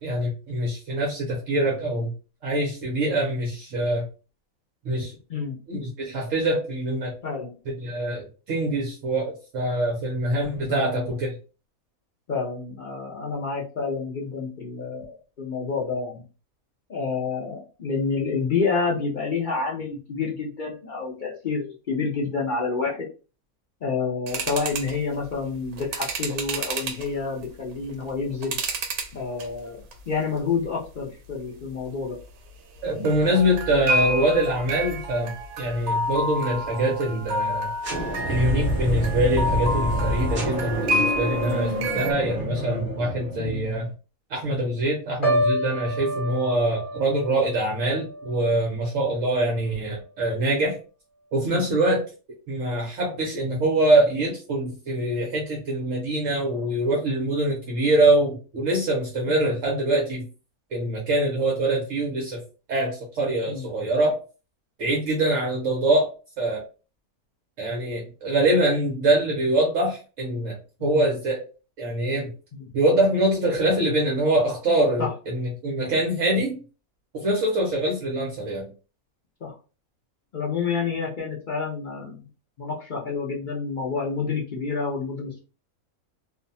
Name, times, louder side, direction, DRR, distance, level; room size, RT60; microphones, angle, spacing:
voice 1, 0.0-2.1 2.4-4.0 4.8-5.1 5.7-7.1 7.7-11.3 32.8-35.3 35.6-37.7 38.3-43.9 44.3-50.8 51.3-52.0 52.5-60.3 60.7-62.4 62.7-64.2 64.8-66.1 66.4-66.6 67.6-70.6 70.8-71.4 71.8-72.3 72.7-76.6 77.1-78.7, right 1 dB, 65° right, -2 dB, 1.0 m, -24 dB
voice 2, 7.2-7.6 10.7-11.0 12.3-16.2 16.9-23.0 23.8-28.6 29.1-32.2 43.4-43.7 51.4-51.6 59.4-59.6 63.5-63.7 70.8-71.0 72.5-72.6 75.0-75.1 79.4-79.5 80.3-82.2 82.6-85.4, left 4 dB, 65° left, -3 dB, 0.5 m, -29 dB
sound 1, 24.3-24.9 25.7-27.1 27.7-29.1 29.4-29.9 30.4-30.5 33.0-42.1, equal, 85° right, 1.1 m, -29 dB
sound 2, 37.8-43.8, equal, 45° right, 0.7 m, -27 dB
Piano, 45.2-49.2 49.6-49.9, equal, 30° left, 0.9 m, -29 dB
2.6 x 2.1 x 2.6 m, 0.34 s
omnidirectional pair, 1.5 m